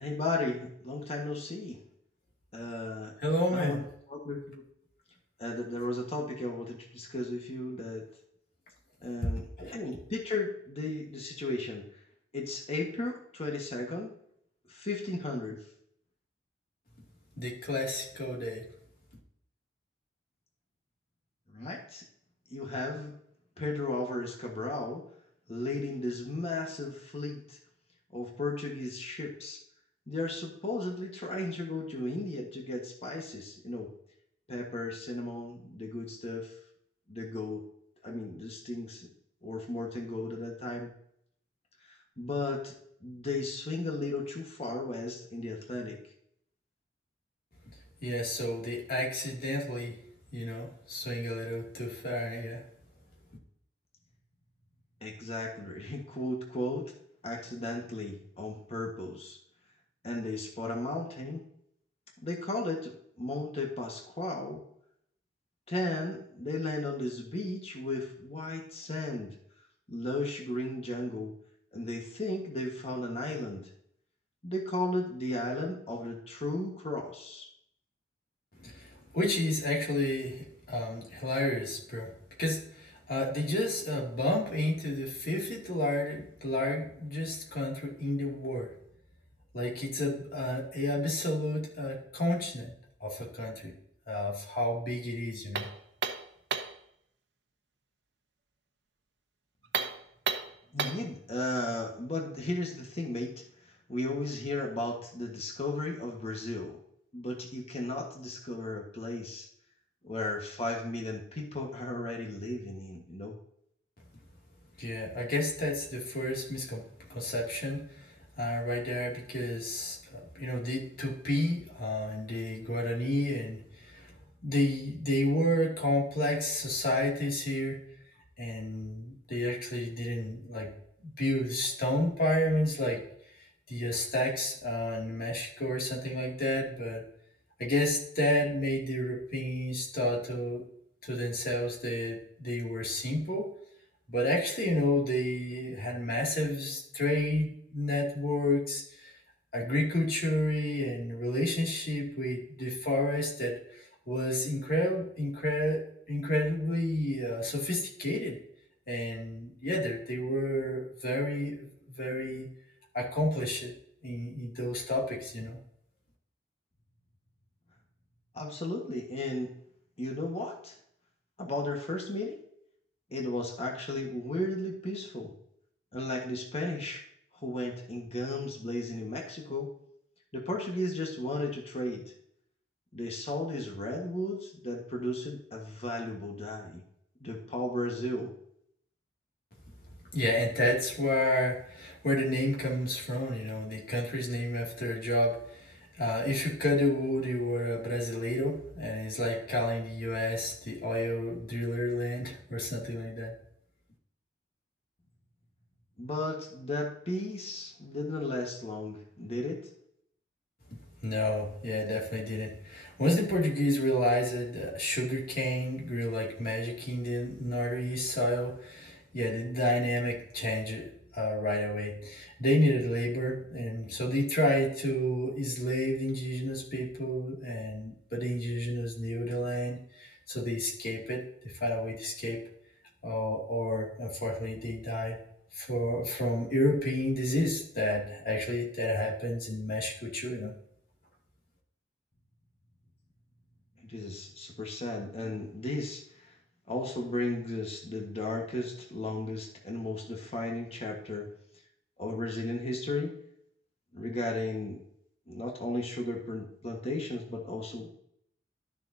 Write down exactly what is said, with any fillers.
Hey, buddy, long time no see. Uh, Hello, I want man. to talk with you. Uh, that there was a topic I wanted to discuss with you that, um, I mean, picture the, the situation. It's April twenty-second, fifteen hundred. The classical day. Right? You have Pedro Alvares Cabral leading this massive fleet of Portuguese ships. They are supposedly trying to go to India to get spices, you know, pepper, cinnamon, the good stuff, the gold. I mean, these things worth more than gold at that time. But they swing a little too far west in the Atlantic. Yeah, so they accidentally, you know, swing a little too far, yeah. Exactly. Quote, quote, accidentally, on purpose. And they spot a mountain. They call it Monte Pascual. Then they land on this beach with white sand, lush green jungle, and they think they found an island. They call it the Island of the True Cross. Which is actually um, hilarious, bro. Because uh, they just uh, bump into the fifth lar- largest country in the world. Like it's a, a, a absolute uh, continent of a country, of how big it is, you know. Indeed. Uh, but here's the thing, mate. We always hear about the discovery of Brazil, but you cannot discover a place where five million people are already living in, you know? Yeah, I guess that's the first misconception uh, right there because uh, you know the Tupi uh, and the Guarani and they they were complex societies here and they actually didn't like build stone pyramids like the Aztecs uh, in Mexico or something like that, but I guess that made the Europeans thought to, to themselves that they were simple, but actually, you know, they had massive trade networks, agriculture, and relationship with the forest that was incredible, incre- incredibly uh, sophisticated. And yeah, they, they were very, very accomplished in, in those topics, you know. Absolutely. And you know what? About their first meeting? It was actually weirdly peaceful. Unlike the Spanish, who went in guns blazing in Mexico, the Portuguese just wanted to trade. They saw these redwoods that produced a valuable dye, the pau Brazil. Yeah, and that's where where the name comes from. You know, the country's name after a job. Uh, if you cut the wood, you were a brasileiro, and it's like calling the U S the oil driller land or something like that. But that peace didn't last long, did it? No, yeah, definitely didn't. Once the Portuguese realized that uh, sugarcane grew like magic in the northeast soil, yeah, the dynamic changed uh, right away. They needed labor, and so they tried to enslave the indigenous people, and but the indigenous knew the land, so they escaped it. They found a way to escape, uh, or unfortunately, they died for from European disease. That actually that happens in Mexico too. You know. This is super sad. And this also brings us the darkest, longest, and most defining chapter of Brazilian history regarding not only sugar pr- plantations but also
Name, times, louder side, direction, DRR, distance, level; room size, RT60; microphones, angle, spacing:
voice 1, 0.0-1.8 2.5-3.1 3.5-4.6 5.4-8.0 9.0-11.8 12.3-14.1 14.7-15.6 21.5-22.0 22.5-23.2 23.6-25.0 25.5-27.6 28.1-29.6 30.1-33.9 34.5-36.5 37.1-37.6 38.0-39.1 39.4-40.9 41.8-42.7 43.0-46.0 55.0-56.9 57.2-59.4 60.0-61.4 62.2-64.6 65.7-69.3 69.9-71.3 71.7-73.7 74.4-77.5 100.7-106.8 107.1-109.5 110.0-113.3 168.3-169.5 170.0-170.7 171.4-172.4 173.1-175.3 175.9-177.0 177.3-179.7 180.3-182.0 182.9-186.8 187.2-188.3 206.0-209.6 243.8-246.3 246.7-251.3 252.0-253.1 253.9-254.8 255.3-257.9, left 2 dB, 35° left, 1 dB, 1.5 m, -35 dB
voice 2, 3.2-3.8 9.6-9.8 17.3-18.6 48.0-49.9 50.3-52.6 78.6-82.1 82.4-88.7 89.5-92.7 93.0-93.7 94.1-95.7 114.8-116.8 117.1-124.1 124.4-127.8 128.4-130.7 131.0-133.0 133.7-137.0 137.6-140.6 141.0-143.5 144.1-149.1 149.5-155.8 156.1-158.4 158.9-162.5 162.9-163.7 164.0-165.6 190.1-203.3 211.0-220.8 221.1-232.4 233.0-235.2 235.5-240.5, left 1 dB, 55° left, -1 dB, 2.5 m, -31 dB
old door knocker, 95.5-96.8 99.6-101.1, right 5 dB, 75° right, 0.9 m, -33 dB
12.0 x 6.9 x 2.8 m, 0.68 s
head